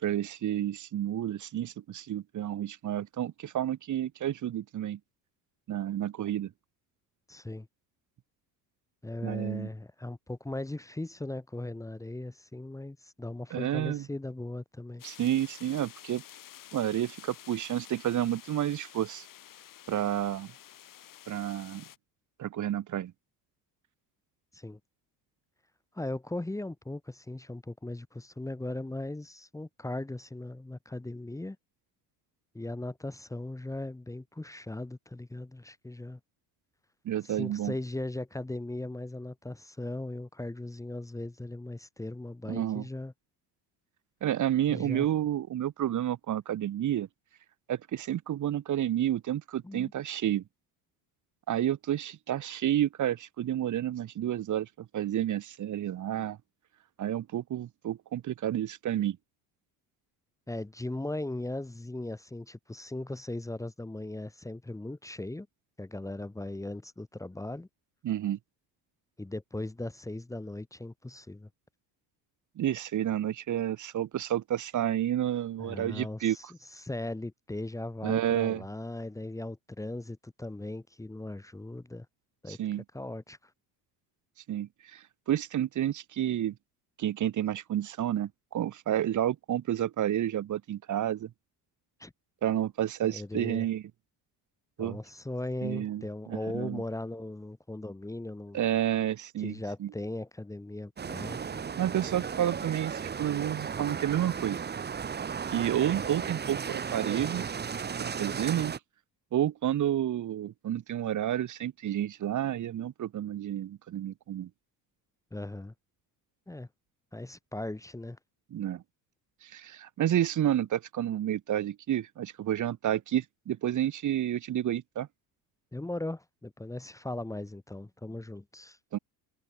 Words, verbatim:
para ver se se muda, assim, se eu consigo pegar um ritmo maior. Então, que falam que, que ajuda também na, na corrida. Sim. Mas, É, é um pouco mais difícil, né? Correr na areia, assim, mas dá uma é, fortalecida boa também. sim, sim, é, porque a areia fica puxando, você tem que fazer muito mais esforço pra, pra, pra correr na praia. Sim. Ah, eu corria um pouco, assim, tinha um pouco mais de costume, agora é mais um cardio, assim, na, na academia. E a natação já é bem puxado, tá ligado? Acho que já Já tá de cinco, bom. seis dias de academia, mais a natação e um cardiozinho, às vezes, ali, uma esteira, uma bike, Não. já, Cara, a minha, o já, meu, o meu problema com a academia é porque sempre que eu vou na academia, o tempo que eu tenho tá cheio. Aí eu tô, che- tá cheio, cara, fico demorando umas duas horas pra fazer minha série lá. Aí é um pouco, um pouco complicado isso pra mim. é de manhãzinha, assim, tipo cinco, seis horas da manhã é sempre muito cheio, que a galera vai antes do trabalho, Uhum. e depois das seis da noite é impossível. Isso aí na noite é só o pessoal que tá saindo no horário de Ah, o pico. C L T já vai pra É, lá, e daí é o trânsito também que não ajuda, daí fica sim, caótico. sim. Por isso que tem muita gente que, que quem tem mais condição, né? co- faz- Logo compra os aparelhos, já bota em casa, pra não passar esse Seria perrengue. é Pô, um sonho, hein? e- Ter um- ou morar num, num condomínio num, é, é, que sim, já sim. tem academia própria. Mas o pessoal que fala também, esses condomínios falam que é a mesma coisa. Que ou, ou tem pouco aparelho pra fazer, né? Ou quando, quando tem um horário, sempre tem gente lá e é o mesmo problema de economia comum, Aham. É, faz parte, né? né? Mas é isso, mano. Tá ficando meio tarde aqui. Acho que eu vou jantar aqui. Depois a gente, eu te ligo aí, tá? Demorou. Depois nós se fala mais então. Tamo junto. Então,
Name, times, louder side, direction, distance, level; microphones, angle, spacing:
voice 1, 0.0-5.0 5.7-6.5 9.2-9.7 13.5-14.1 15.0-16.2 16.7-19.3 19.9-20.5 21.3-21.8 22.4-23.1 37.1-37.7 42.5-42.8 44.2-47.1 47.7-50.4 51.5-56.4 57.0-59.2 68.0-68.4 72.6-76.4 78.0-78.6 82.5-82.8 84.5-86.6 87.0-91.3 92.4-93.8 94.8-95.0 95.6-96.8 98.5-99.5 99.8-99.9 101.8-104.6 105.5-107.4 108.0-108.8 109.3-114.5 118.5-118.8 119.4-125.1 128.9-129.0, right 11 dB, 50° right, 2.1 m, -30 dB
voice 2, 7.3-7.7 9.0-15.0 24.5-24.8 25.9-31.6 32.5-36.2 37.2-43.1 44.7-45.1 49.6-49.9 60.5-65.5 65.8-67.7 69.2-71.5 75.6-76.4 76.7-82.1 82.4-82.6 82.9-83.4 92.0-92.1 93.0-93.7 94.8-98.6 99.4-102.0 115.3-115.7 116.5-116.7 117.1-118.2 125.7-128.8, left 2 dB, 10° left, 2.0 m, -38 dB
sound 1, 15.0-22.0, left 12 dB, 55° left, 7.4 m, -51 dB
sound 2, 101.0-108.8, right 6 dB, 25° right, 1.3 m, -35 dB
cardioid pair, 120°, 39 cm